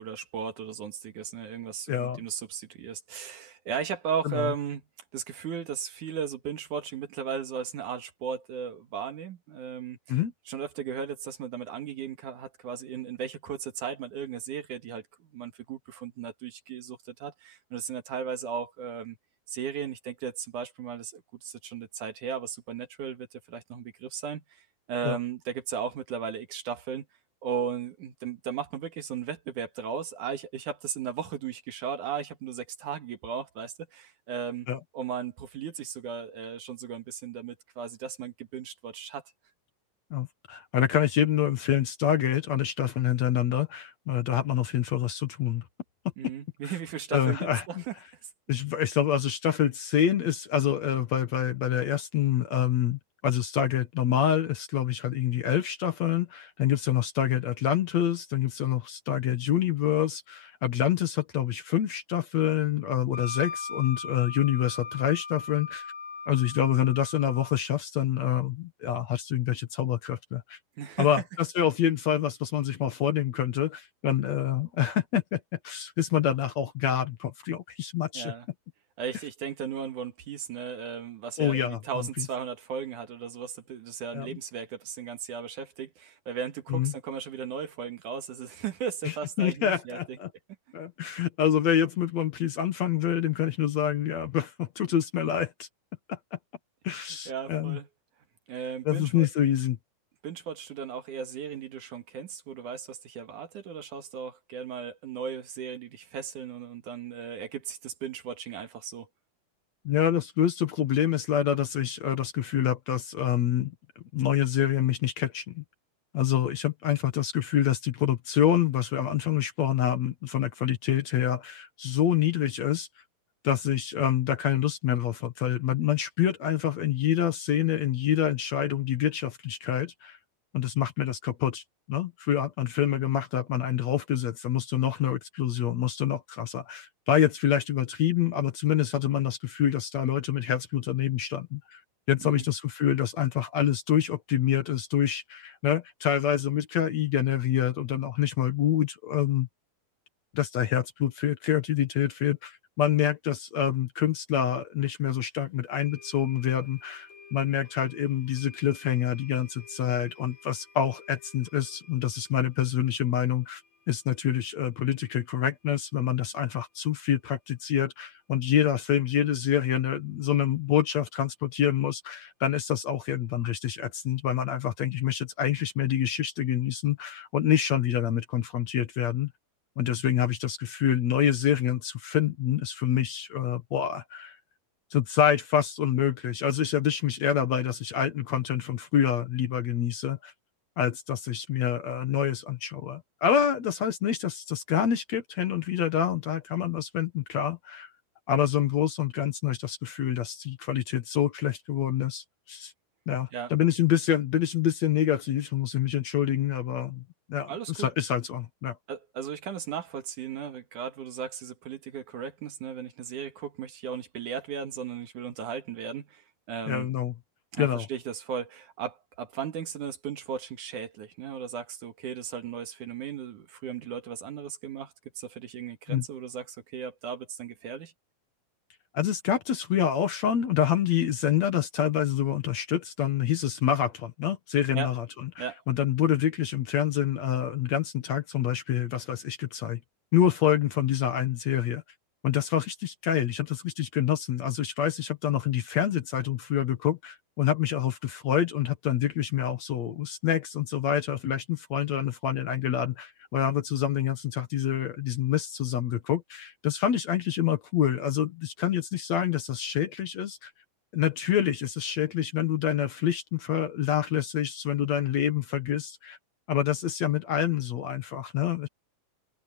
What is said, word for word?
oder Sport oder Sonstiges, ne? Irgendwas, mit Ja. dem du substituierst. Ja, ich habe auch, Genau. ähm, das Gefühl, dass viele so Binge-Watching mittlerweile so als 'ne Art Sport, äh, wahrnehmen. Ähm, Mhm. schon öfter gehört jetzt, dass man damit angegeben ka hat quasi in in welcher kurzer Zeit man irgend 'ne Serie, die halt k man für gut befunden hat, durchgesuchtet hat. Und das sind ja teilweise auch, ähm, Serien. Ich denke jetzt zum Beispiel mal, das gut, das ist jetzt schon 'ne Zeit her, aber Supernatural wird dir vielleicht noch 'n Begriff sein. Ja. Ähm, da gibt's ja auch mittlerweile X Staffeln und dann da macht man wirklich so 'n Wettbewerb draus. Ah, ich ich habe das in 'ner Woche durchgeschaut. Ah, ich habe nur sechs Tage gebraucht, weißt du? Ähm, Ja. und man profiliert sich sogar äh, schon sogar 'n bisschen damit quasi, dass man gebinged watcht hat. Ja. Ah, da kann ich jedem nur empfehlen, Stargate, alle Staffeln hintereinander. Äh, da hat man auf jeden Fall was zu tun. Mhm. Wie wie viele Staffeln Äh, gibt's da? ich w ich glaube, also Staffel zehn ist also, äh, bei bei bei der ersten, ähm also Stargate normal ist, glaube ich, hat irgendwie elf Staffeln. Dann gibt's ja noch Stargate Atlantis, dann gibt's ja noch Stargate Universe. Atlantis hat, glaube ich, fünf Staffeln, äh, oder sechs und, äh, Universe hat drei Staffeln. Also, ich glaube, wenn du das in 'ner Woche schaffst, dann, ähm, ja, hast du irgendwelche Zauberkräfte. Aber das wäre auf jeden Fall was, was man sich mal vornehmen könnte. Dann, äh, ist man danach auch gar im Kopf, glaube ich, Matsche. Ja. Ah, ich ich denke da nur an One Piece, ne, ähm, was Oh ja irgendwie ja, One Piece. tausendzweihundert Folgen hat oder so was. Da b das ist ja 'n Ja. Lebenswerk, da bist du 'n ganzes Jahr beschäftigt. Weil während du guckst, Mhm. dann kommen ja schon wieder neue Folgen raus. Das ist bist du fast eigentlich nie Ja. fertig. Also, wer jetzt mit One Piece anfangen will, dem kann ich nur sagen, ja, tut es mir leid. Ja, Ja. voll. Ähm, Das ist nicht Binge-Wa so easy. Binge-watchst du dann auch eher Serien, die du schon kennst, wo du weißt, was dich erwartet, oder schaust du auch gern mal neue Serien, die dich fesseln und und dann, äh, ergibt sich das Binge-Watching einfach so? Ja, das größte Problem ist leider, dass ich, äh, das Gefühl habe, dass, ähm, neue Serien mich nicht catchen. Also, ich habe einfach das Gefühl, dass die Produktion, was wir am Anfang gesprochen haben, von der Qualität her so niedrig ist, dass ich, ähm, da keine Lust mehr drauf habe, weil man man spürt einfach in jeder Szene, in jeder Entscheidung die Wirtschaftlichkeit und das macht mir das kaputt, ne? Früher hat man Filme gemacht, da hat man einen draufgesetzt, da musste noch 'ne Explosion, musste noch krasser. War jetzt vielleicht übertrieben, aber zumindest hatte man das Gefühl, dass da Leute mit Herzblut daneben standen. Jetzt habe ich Mhm. das Gefühl, dass einfach alles durchoptimiert ist, durch ne, teilweise mit K I generiert und dann auch nicht mal gut, ähm, dass da Herzblut fehlt, Kreativität fehlt. Man merkt, dass, ähm, Künstler nicht mehr so stark mit einbezogen werden. Man merkt halt eben diese Cliffhanger die ganze Zeit und was auch ätzend ist, und das ist meine persönliche Meinung, ist natürlich, äh, Political Correctness, wenn man das einfach zu viel praktiziert und jeder Film, jede Serie 'ne so 'ne Botschaft transportieren muss, dann ist das auch irgendwann richtig ätzend, weil man einfach denkt: „Ich möchte jetzt eigentlich mehr die Geschichte genießen und nicht schon wieder damit konfrontiert werden.“ Und deswegen habe ich das Gefühl, neue Serien zu finden, ist für mich, äh, boah, zurzeit fast unmöglich. Also, ich erwische mich eher dabei, dass ich alten Content von früher lieber genieße, als dass ich mir, äh, Neues anschaue. Aber das heißt nicht, dass es das gar nicht gibt, hin und wieder da und da kann man was finden, klar. Aber so im Großen und Ganzen habe ich das Gefühl, dass die Qualität so schlecht geworden ist. Ja, Ja. da bin ich 'n bisschen bin ich 'n bisschen negativ und muss ich mich entschuldigen, aber ja, Alles ist halt gut. ist halt so, ja. A also, ich kann das nachvollziehen, ne, weil grad wo du sagst, diese Political Correctness, ne, wenn ich 'ne Serie gucke, möchte ich ja auch nicht belehrt werden, sondern ich will unterhalten werden. Ja, Ähm, genau. da Genau. verstehe ich das voll. Ab ab wann denkst du denn, ist Binge-Watching schädlich, ne? Oder sagst du: „Okay, das ist halt 'n neues Phänomen, äh, früher haben die Leute was anderes gemacht.“ Gibt's da für dich irgend 'ne Mhm. Grenze, wo du sagst: „Okay, ab da wird's dann gefährlich?“ Also, es gab das früher auch schon und da haben die Sender das teilweise sogar unterstützt. Dann hieß es Marathon, ne? Ja. Serienmarathon. Ja. Und dann wurde wirklich im Fernsehen, äh, 'n ganzen Tag zum Beispiel, was weiß ich, gezeigt. Nur Folgen von dieser einen Serie. Und das war richtig geil. Ich habe das richtig genossen. Also, ich weiß, ich habe da noch in die Fernsehzeitung früher geguckt und habe mich darauf gefreut und habe dann wirklich mir auch so Snacks und so weiter vielleicht 'n Freund oder 'ne Freundin eingeladen. Und dann haben wir zusammen den ganzen Tag diese diesen Mist zusammen geguckt. Das fand ich eigentlich immer cool. Also, ich kann jetzt nicht sagen, dass das schädlich ist. Natürlich ist es schädlich, wenn du deine Pflichten vernachlässigst, wenn du dein Leben vergisst. Aber das ist ja mit allem so einfach, ne?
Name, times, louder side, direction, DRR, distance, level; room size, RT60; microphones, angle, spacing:
voice 1, 0.0-4.8 5.1-10.2 10.5-19.2 19.5-24.4 24.9-27.1 27.4-34.7 34.9-39.2 46.2-47.9 70.8-71.1 78.1-78.5 79.0-90.2 97.3-97.9 98.5-99.3 100.2-109.1 142.2-142.5 203.3-203.5 207.5-207.9 208.9-216.9 217.5-227.9 234.7-234.9 235.4-235.6, right 7 dB, 65° right, 3.0 m, -36 dB
voice 2, 1.9-2.2 4.2-4.5 10.1-10.3 25.0-25.2 34.7-34.8 40.1-45.6 46.6-46.7 47.1-47.8 48.5-65.9 66.3-70.6 71.0-78.3 81.4-82.3 84.1-84.4 86.7-86.9 89.0-90.3 90.7-95.7 96.1-96.4 96.8-97.8 98.9-99.8 109.9-113.7 114.1-115.6 116.1-122.9 123.4-130.2 130.5-131.6 131.9-141.8 142.1-149.5 150.3-163.6 163.9-179.3 179.8-184.4 184.9-190.3 190.8-197.9 198.3-202.7 203.1-208.8 216.7-217.1 217.6-217.9 225.9-226.0 228.9-239.8 240.1-241.8 242.2-260.5 260.9-266.2 266.5-268.7, left 10 dB, 60° left, 2.3 m, -27 dB
Wind instrument woodwind instrument, 63.1-67.6, left 5 dB, 35° left, 1.4 m, -38 dB
sound 1, 154.9-155.0 155.8-166.8, left 4 dB, 90° left, 8.7 m, -54 dB
open air
omnidirectional pair, 4.0 m